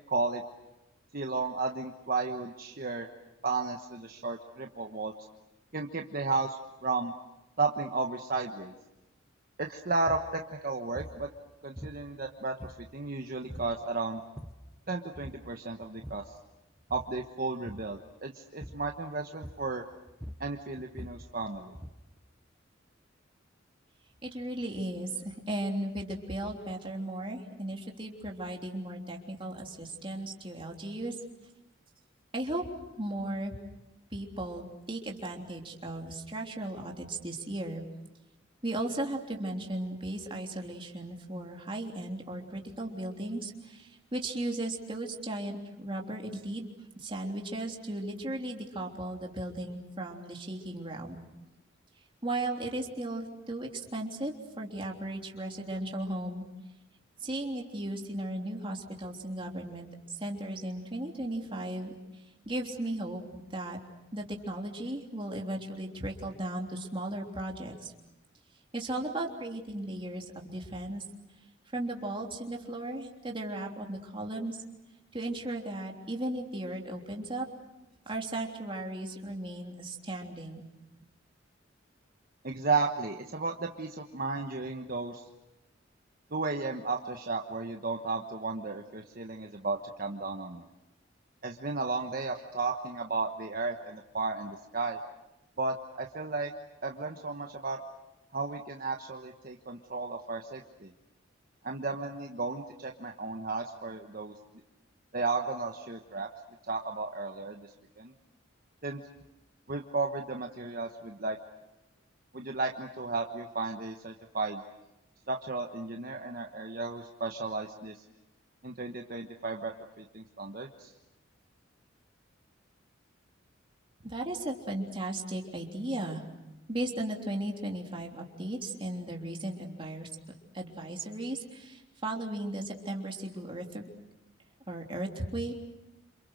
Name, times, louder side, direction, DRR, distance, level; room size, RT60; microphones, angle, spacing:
voice 1, 0.1-0.4 1.1-3.1 3.4-5.1 5.7-7.1 7.6-8.7 9.6-11.3 11.6-14.2 14.9-16.2 16.9-19.8 20.4-21.8 82.4-85.3 86.3-90.6 91.4-95.0 95.6-96.5 96.8-97.8 98.3-100.9 101.6-104.3 105.1-106.3 106.7-108.1 108.8-109.0 109.7-111.4 112.3-114.6 115.3-118.0 118.6-120.9, right 3 dB, 50° right, 3 dB, 1.3 m, -33 dB
sound 1, 10.1-10.3 11.0-11.3 11.8-12.3 12.6-13.1 13.5-13.8 14.2-14.7 15.2-15.5 15.8-16.4 16.8-17.2 17.7-18.0 18.6-19.0 19.4-19.8 20.1-22.1, equal, 5° right, 1.0 m, -45 dB
voice 2, 24.2-31.1 32.3-32.6 33.0-33.5 34.1-37.8 38.6-46.7 47.0-51.2 52.2-56.4 57.2-59.9 60.2-62.0 62.4-63.8 64.1-67.9 68.7-71.0 71.7-74.6 75.1-77.5 78.1-80.6 124.0-126.2 126.7-130.1 130.5-133.9 134.7-135.5, right 1 dB, 25° right, 1 dB, 3.4 m, -36 dB
28.0 x 28.0 x 6.5 m, 0.98 s
head